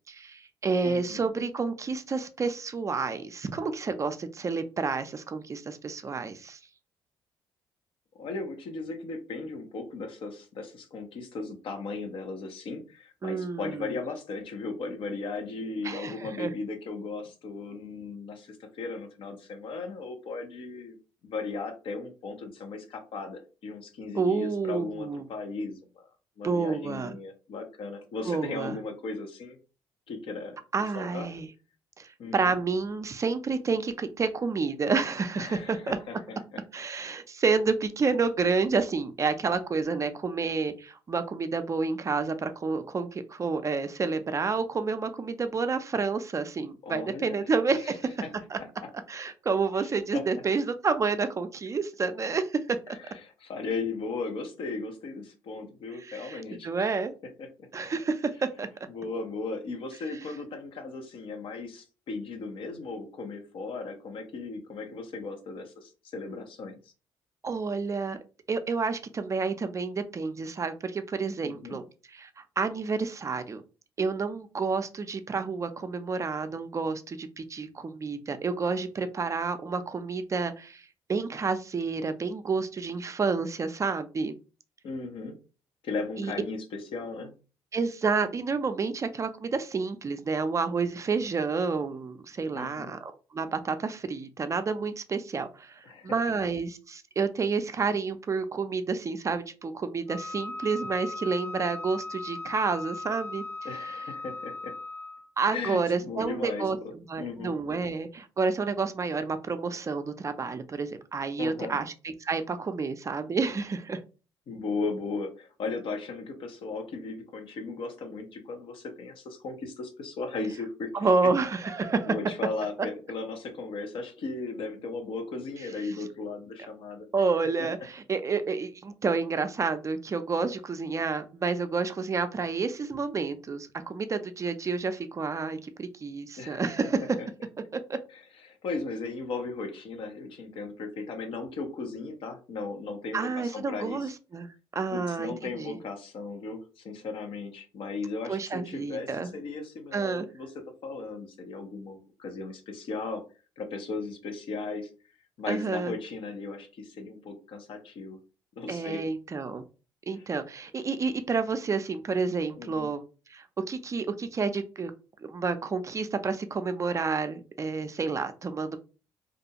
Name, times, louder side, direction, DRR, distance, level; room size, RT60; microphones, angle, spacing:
voice 1, 0.1-6.6 13.2-13.9 15.8-16.5 24.1-25.2 26.4-27.2 28.3-28.8 30.7-31.5 32.0-36.0 36.7-48.1 48.5-48.6 49.1-53.0 56.0-57.1 57.7-58.7 67.4-68.2 68.5-71.8 72.1-73.6 74.0-80.8 81.1-84.4 86.2-86.3 87.7-103.4 105.4-114.0 120.9-122.1 127.1-137.2 137.7-138.0 143.1-145.8 148.3-149.3 149.9-150.3 155.5-155.9 158.7-159.6 160.1-163.0 163.3-164.9 165.2-168.8, right 4 dB, 35° right, 9 dB, 0.4 m, -29 dB
voice 2, 0.8-1.3 8.2-21.0 21.2-26.0 26.4-29.6 30.1-30.6 30.9-31.3 32.2-32.6 35.4-36.2 36.5-36.6 46.8-47.4 47.7-48.0 48.2-48.3 48.8-48.9 49.8-50.2 52.9-56.9 57.4-57.5 58.9-66.8 71.4-71.8 84.8-85.4 85.8-87.4 92.5-92.9 95.8-96.1 103.6-104.7 105.5-106.7 107.1-107.5 111.4-111.8 114.5-121.3 122.1-127.1 136.3-136.7 137.2-137.3 138.1-144.1 144.9-150.5 150.8-153.2 153.6-154.9 155.4-158.2 158.6-159.0 160.1-160.2 162.6-162.9, left 3 dB, 65° left, 5 dB, 0.7 m, -36 dB
Wind instrument woodwind instrument, 100.1-105.3, left 2 dB, 40° left, 1.1 m, -38 dB
2.5 x 2.2 x 2.8 m, 0.34 s
supercardioid pair, 65°, 9 cm